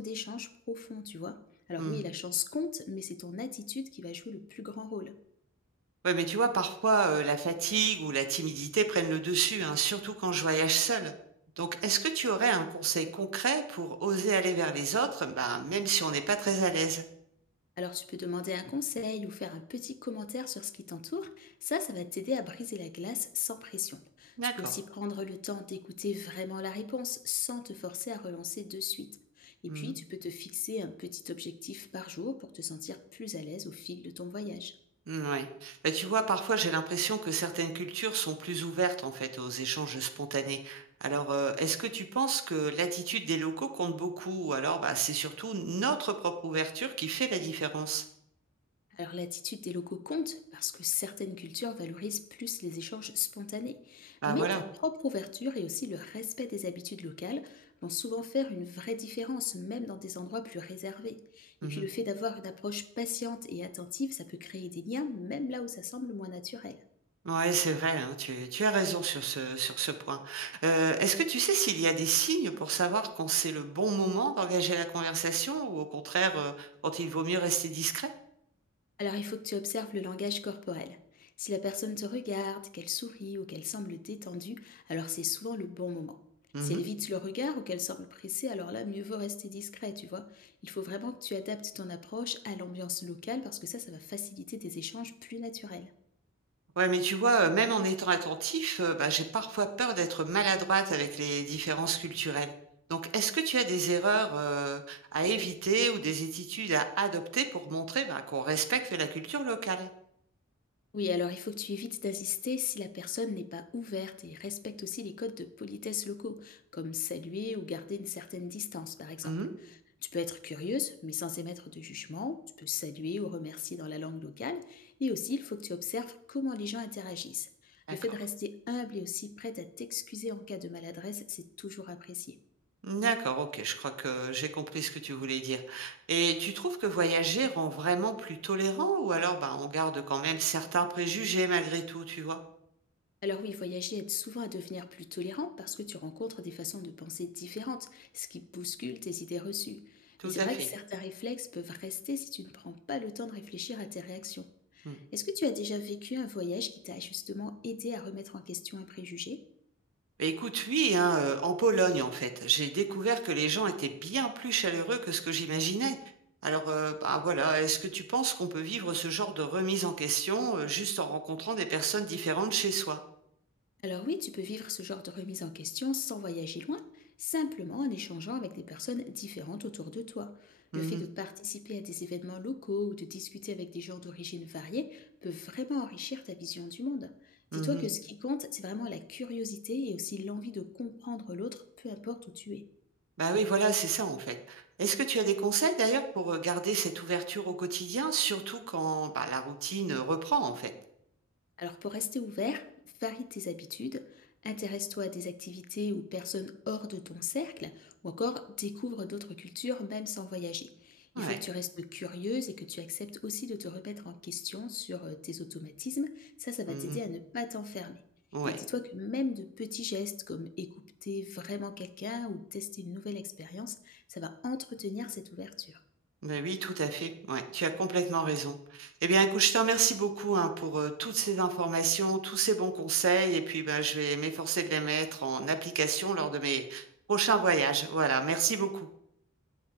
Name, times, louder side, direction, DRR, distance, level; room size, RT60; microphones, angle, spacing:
voice 1, 0.0-1.4 1.7-5.2 17.8-29.1 29.4-34.7 48.9-66.8 79.0-86.2 86.6-95.9 110.9-119.3 119.6-132.4 143.2-154.5 154.8-159.4 173.8-187.1 187.5-192.6 201.6-202.6 203.0-218.0 218.4-225.8, left 5 dB, 45° left, 12 dB, 0.4 m, -37 dB
voice 2, 6.0-11.1 11.6-17.0 24.4-24.7 29.7-30.0 35.1-48.0 54.2-54.6 61.6-61.8 67.2-78.1 86.5-86.8 96.8-102.5 102.9-109.9 119.2-119.5 127.9-128.0 132.8-142.4 150.2-150.5 154.8-155.0 160.2-166.0 166.4-173.0 180.7-181.0 187.5-187.8 193.2-200.7 211.2-211.4 216.7-217.0 218.3-218.6 226.2-238.9, right 5 dB, 85° right, 10 dB, 0.7 m, -30 dB
7.9 x 7.1 x 3.6 m, 0.72 s
head